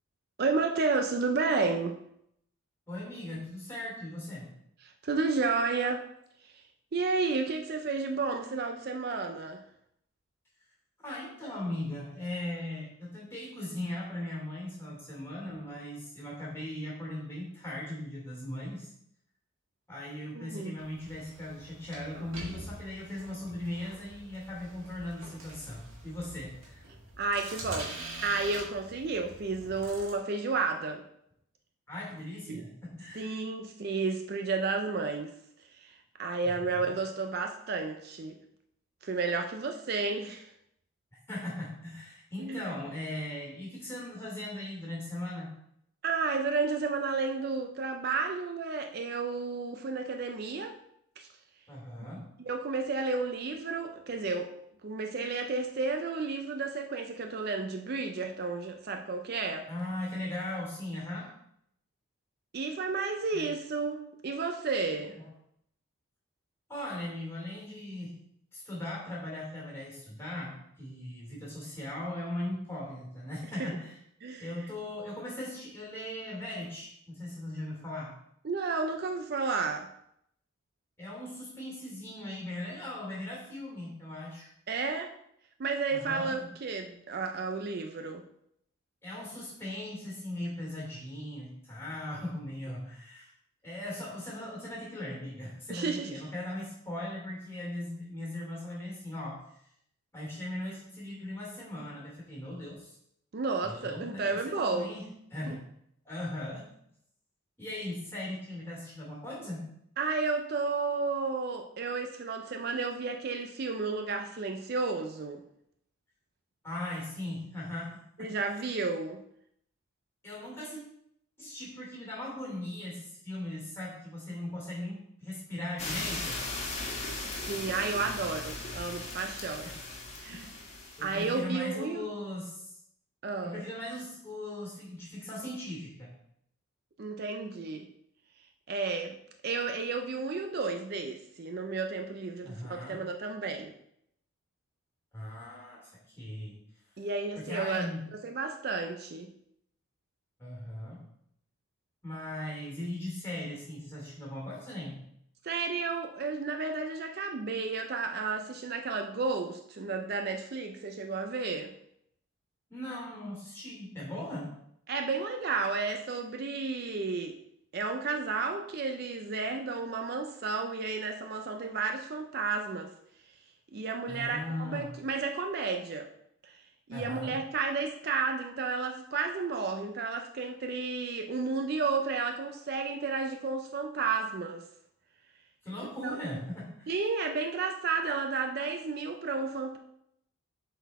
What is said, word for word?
Oi, Matheus, tudo bem? Oi, amiga, tudo certo? E você? Tudo jóia? E aí, o que que você fez de bom no final de semana? Ah, então, amiga, é, eu tentei cozinhar para minha mãe esse final de semana, mas eu acabei acordando bem tarde no Dia das Mães. Aí eu pensei que Uhum. minha mãe tivesse ficado chateada comigo, só que daí eu fiz uma sobremesa e acabei contornando a situação. E você? Ai, que bom. Aí eu consegui, eu fiz uma feijoada. Ai, que delícia! Sim, fiz pro Dia das Mães. Aí a minha mãe gostou bastante. Fui melhor que você, hein? Então, é, e o que que você anda fazendo aí durante a semana? Ai, durante a semana, além do trabalho, né, eu fui na academia Aham. e eu comecei a ler um livro, quer dizer, eu comecei a ler o terceiro livro da sequência que eu tô lendo de Bridgerton, já- sabe qual que é? Ah, que legal, sim, aham. E foi mais isso. E você? Olha, amigo, além de estudar, trabalhar, trabalhar e estudar, que vida social é uma incógnita, né? Eu tô, eu comecei a assistir, eu ler Verity, não sei se você já ouviu falar. Não, nunca ouvi falar. É um suspensezinho aí bem legal, vai virar filme, eu acho. É? Mas aí fala o Aham. quê? A- a- o livro? É um suspense assim meio pesadinho e tal, meio. É só você, vai- você vai ter que ler, amiga. Você vai ter que ler. Eu não quero dar um spoiler porque as minhas, minhas irmãs falaram bem assim, ó. A gente terminou esse livro em uma semana. Daí eu fiquei, meu Deus. Nossa, Eu não então tenho é esse não, bom. hein? Aham. E aí, série, filme, tá assistindo alguma coisa? Ah, eu tô. Eu, esse final de semana, eu vi aquele filme, Um Lugar Silencioso. Ai, sim. Aham. Você já viu? Eu nunca assisti porque me dá uma agonia esses filmes, sabe? Que você não consegue nem respirar direito. Sim, ah, eu adoro. Amo de paixão. Eu Aí eu prefiro vi mais um. os. Eu Ah, prefiro mais os, os fi- de ficção científica. entendi. É, eu, eu vi um e o dois desse, no meu tempo livre do final de Aham. semana também. Ah, saquei. E aí, Porque, assim, eu ah, ai. gostei bastante. Aham. Mas, e de série, assim, você está assistindo alguma coisa, nem? Série, eu, eu, na verdade, eu já acabei. Eu tá assistindo aquela Ghost na- da Netflix, você chegou a ver? Não, não assisti. É boa? É bem legal. É sobre. É um casal que eles herdam uma mansão, e aí nessa mansão tem vários fantasmas. E a mulher acaba Ah, que. Mas é comédia. E a aham. mulher cai da escada, então ela quase morre. Então ela fica entre um mundo e outro, e ela consegue interagir com os fantasmas. Que loucura! Sim, é bem engraçado. Ela dá dez mil para um fantasma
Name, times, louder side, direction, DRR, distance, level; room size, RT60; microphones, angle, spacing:
voice 1, 0.4-2.0 4.8-6.1 6.9-9.6 20.3-20.7 27.2-28.0 28.2-31.0 32.5-32.6 33.1-35.3 35.7-38.4 39.0-40.5 42.4-42.7 46.0-50.8 51.2-51.3 52.4-54.5 54.8-59.7 62.5-65.2 73.6-73.7 74.2-74.4 78.4-79.9 84.7-85.1 85.6-88.2 95.7-96.2 103.3-104.9 105.5-105.6 110.0-115.4 118.2-119.2 127.5-129.7 130.2-130.5 131.0-132.1 133.2-133.6 137.0-137.9 138.7-139.2 139.4-143.7 147.0-147.9 148.1-149.3 155.4-161.7 164.9-167.4 167.7-172.9 173.7-176.1 176.4-176.6 176.9-184.6 186.0-186.4 186.9-189.8, right 4 dB, 50° right, 5 dB, 0.4 m, -32 dB
voice 2, 2.9-4.5 11.0-18.9 19.9-26.8 31.9-33.4 36.4-36.9 41.3-45.5 51.7-52.3 59.7-61.3 63.3-63.5 65.2-65.3 66.7-68.2 68.5-74.0 74.4-78.1 81.0-84.5 85.9-86.5 89.0-93.3 93.6-99.4 100.1-103.0 103.6-105.0 105.3-105.6 106.0-106.6 107.6-109.6 116.6-118.6 120.2-120.8 121.4-127.0 129.6-129.9 131.0-132.8 133.4-136.1 142.4-143.0 145.1-146.6 147.3-148.0 150.4-151.0 152.0-155.0 162.7-164.5 174.1-174.9 176.9-177.4 185.6-186.9, left 1 dB, 10° left, -4 dB, 2.6 m, -39 dB
sound 1, 20.8-30.2, right 2 dB, 75° right, 1.9 m, -45 dB
sound 2, 125.8-131.4, left 2 dB, 30° left, 1.1 m, -38 dB
7.6 x 4.2 x 4.1 m, 0.73 s
head